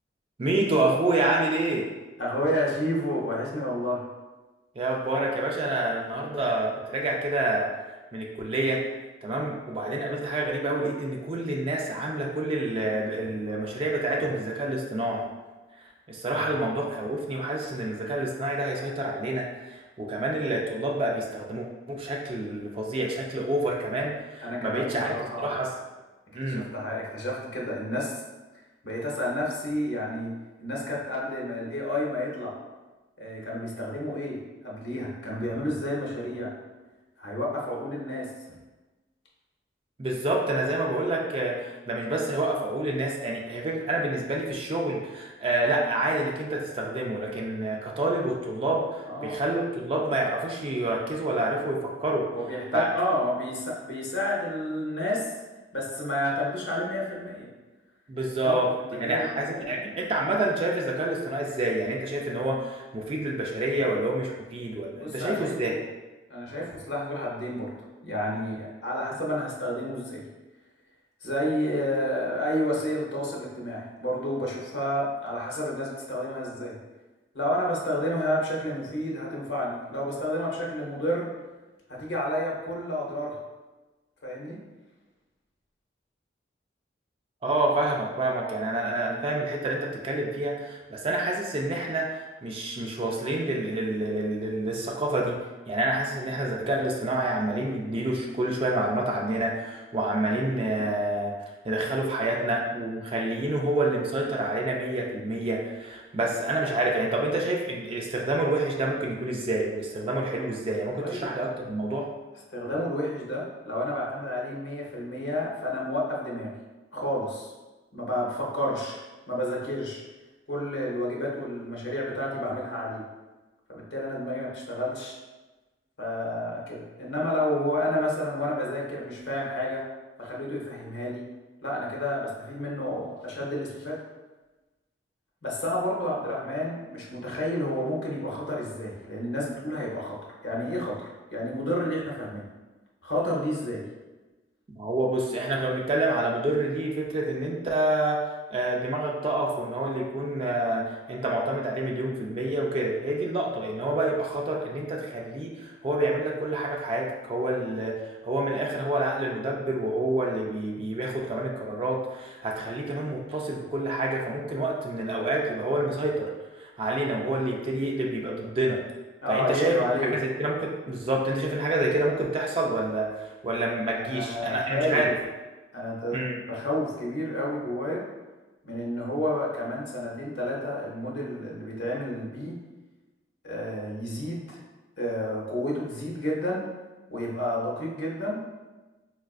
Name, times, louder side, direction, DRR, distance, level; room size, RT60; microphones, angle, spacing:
voice 1, 0.4-1.8 4.8-8.8 9.2-15.3 16.1-25.7 26.3-26.6 40.0-52.2 52.7-52.9 58.1-58.7 59.0-65.7 87.4-95.3 95.7-101.3 101.6-112.1 144.7-148.2 148.5-166.3 166.6-168.8 169.3-169.8 170.1-175.1 176.1-176.3, right 1 dB, 30° right, 0 dB, 0.3 m, -28 dB
voice 2, 2.2-4.0 16.3-16.4 24.4-25.6 26.4-28.2 28.8-30.3 30.6-32.5 33.2-36.5 37.2-38.3 49.1-49.4 52.3-55.3 55.7-57.5 58.4-59.3 59.5-59.9 65.0-65.8 66.3-67.8 68.0-70.2 71.2-76.7 77.3-81.3 81.9-83.4 84.2-84.6 111.0-111.3 112.5-116.5 116.9-117.5 117.9-119.0 119.3-120.0 120.5-123.0 123.7-125.1 126.0-129.8 130.2-131.2 131.6-134.0 135.4-142.5 143.0-143.8 169.2-170.1 174.1-175.0 175.7-176.2 176.5-178.0 178.6-182.6 183.4-184.6 185.0-186.6 187.1-188.4, left 1 dB, 75° left, -3 dB, 0.8 m, -30 dB
4.2 x 2.4 x 2.3 m, 1.2 s
head